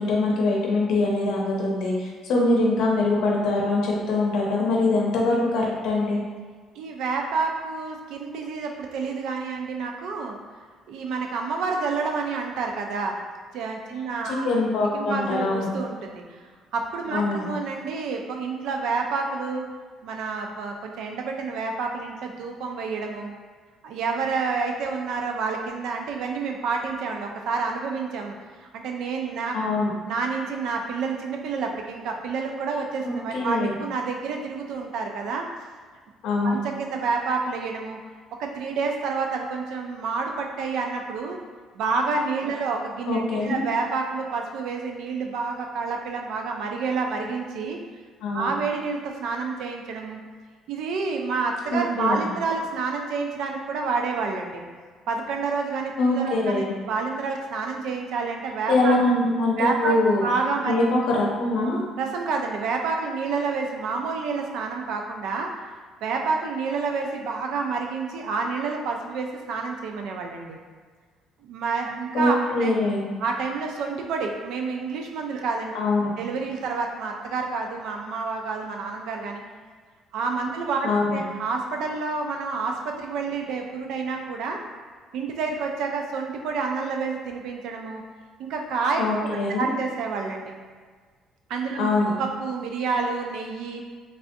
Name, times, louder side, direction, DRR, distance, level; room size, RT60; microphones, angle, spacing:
voice 1, 0.0-6.2 14.2-15.7 17.1-17.4 29.5-29.9 33.0-33.8 36.2-36.6 43.1-43.6 48.2-48.5 51.7-52.3 56.0-56.7 58.7-60.2 60.7-61.8 72.1-73.1 75.7-76.1 80.8-81.2 89.0-89.7 91.8-92.1, left 2 dB, 70° left, -2 dB, 0.6 m, -23 dB
voice 2, 6.8-10.4 10.9-13.2 13.5-14.6 14.9-16.2 16.7-19.6 20.0-23.3 23.8-28.3 28.6-29.5 30.1-35.4 36.4-38.0 38.4-41.4 41.7-47.8 48.3-50.2 50.7-54.6 55.1-59.0 59.6-60.0 60.2-61.0 62.0-65.5 66.0-70.6 71.4-72.7 73.2-75.7 76.2-79.4 80.1-84.6 85.1-88.0 88.4-89.3 89.6-90.5 91.5-91.9 92.2-93.8, right 4 dB, 70° right, 2 dB, 0.4 m, -29 dB
3.3 x 2.5 x 2.6 m, 1.5 s
cardioid pair, 160°, 0 cm